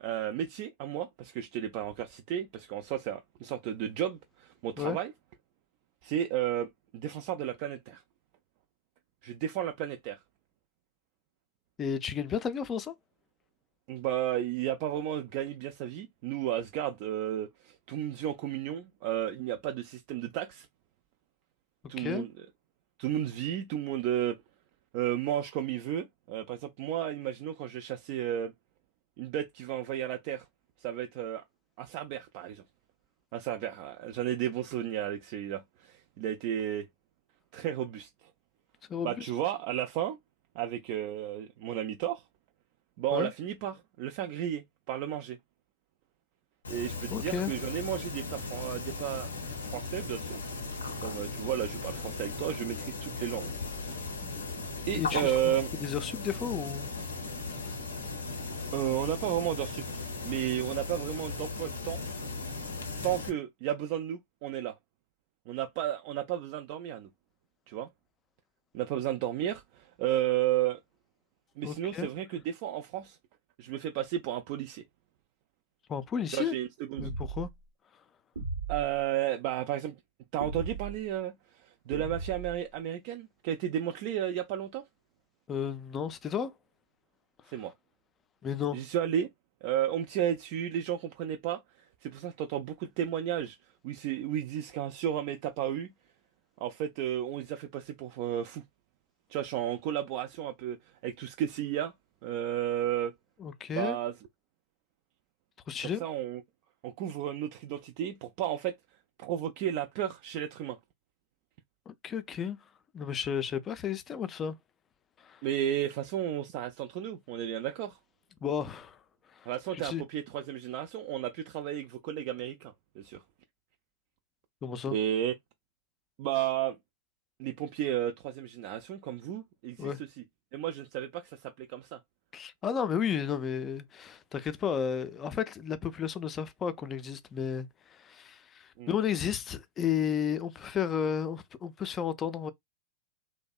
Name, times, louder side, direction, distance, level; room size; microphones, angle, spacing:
voice 1, 0.0-5.1 6.0-8.0 9.2-10.2 13.9-20.7 21.9-22.5 23.0-24.4 24.9-28.5 29.2-30.5 30.8-31.4 31.8-32.6 33.3-36.9 37.5-38.1 39.0-40.2 40.5-42.2 43.0-45.4 46.7-49.3 49.6-50.4 51.0-53.5 53.9-54.1 54.9-55.7 58.7-62.0 63.0-64.7 65.5-67.1 67.7-67.9 68.7-70.8 71.6-73.2 73.6-74.8 76.3-77.2 78.7-80.0 80.3-81.3 81.6-84.8 87.5-87.7 88.7-89.3 89.6-91.6 92.0-93.6 93.8-95.9 96.6-98.6 99.3-100.8 101.0-101.9 102.2-103.1 103.7-104.1 105.8-106.4 106.8-108.8 109.2-110.8 115.4-118.0 119.5-123.2 124.9-125.3 126.2-126.8 127.4-129.9 130.5-132.0 138.8-138.9, right 11 dB, 50° right, 0.3 m, -33 dB
voice 2, 11.8-12.9 22.0-22.3 38.9-39.3 43.1-43.3 47.1-47.5 54.2-54.3 55.0-55.5 55.8-56.9 71.6-72.1 75.9-76.6 77.0-77.5 85.5-86.5 88.4-88.8 103.4-104.0 105.7-106.0 111.9-112.6 112.9-114.6 115.2-115.4 118.4-119.0 119.4-119.5 119.7-120.0 124.6-125.0 129.8-130.0 132.3-142.5, left 8 dB, 30° left, 0.4 m, -33 dB
sound 1, 46.6-63.3, left 3 dB, 90° left, 0.5 m, -37 dB
sound 2, 77.0-77.5 78.4-78.9 80.4-81.0 81.9-82.6, right 4 dB, 85° right, 0.9 m, -36 dB
2.6 x 2.1 x 2.3 m
hypercardioid pair, 100°, 0 cm